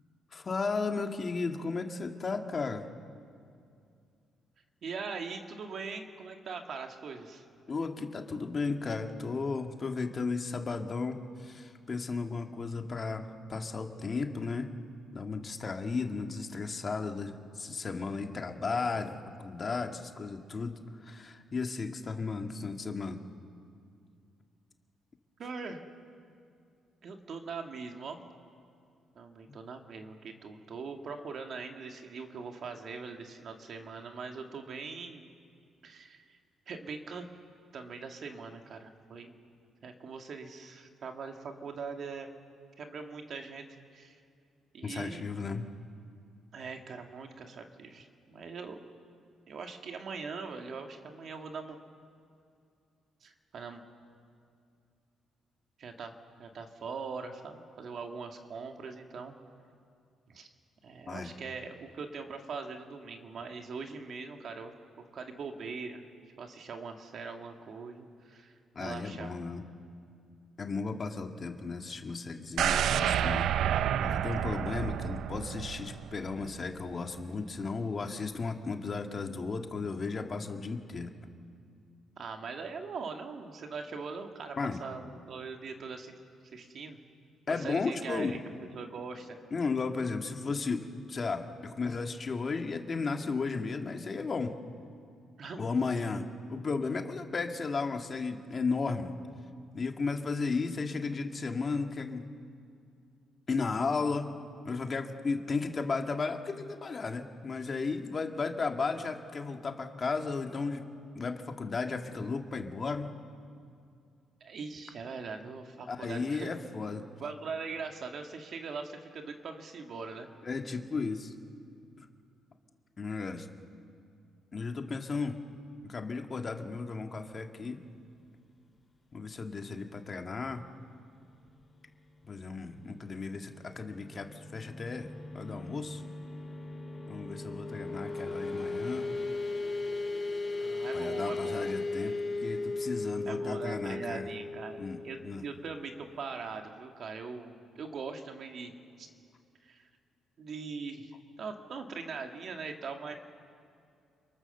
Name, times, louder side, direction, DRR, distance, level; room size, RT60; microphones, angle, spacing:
voice 1, 0.3-2.9 7.7-14.7 15.1-23.2 29.5-29.6 44.8-45.7 61.1-61.3 68.7-69.7 70.6-81.1 84.6-84.8 87.5-88.4 89.5-94.5 95.6-99.2 99.7-102.2 103.5-104.3 104.6-110.9 111.2-113.2 115.9-117.0 120.4-121.3 122.0-122.1 123.0-123.5 124.5-125.4 125.8-127.8 129.1-130.6 132.2-136.0 137.1-139.1 140.9-142.2 142.4-144.3 144.8-145.5, left 4 dB, 40° left, 4 dB, 1.9 m, -34 dB
voice 2, 4.8-7.4 25.4-25.8 27.0-28.2 29.1-35.3 35.8-36.3 36.7-37.3 37.7-39.4 39.8-42.3 42.8-43.7 43.9-44.2 44.7-45.2 46.5-48.9 49.5-51.8 53.2-53.8 55.8-59.3 60.3-60.5 60.8-64.7 65.1-66.0 66.4-69.4 82.2-86.1 86.5-87.0 87.5-88.4 88.7-89.4 95.4-95.9 114.4-116.6 117.2-120.3 140.5-141.7 143.3-149.1 149.6-149.9 150.4-151.1 151.4-153.1, right 5 dB, 55° right, 4 dB, 2.3 m, -41 dB
sound 1, 72.6-76.6 76.9-77.0, right 9 dB, 75° right, 0.7 m, -29 dB
sound 2, 133.6-146.1, left 3 dB, 20° left, 4.7 m, -37 dB
28.0 x 23.0 x 6.8 m, 2.4 s
cardioid pair, 90°, 0 cm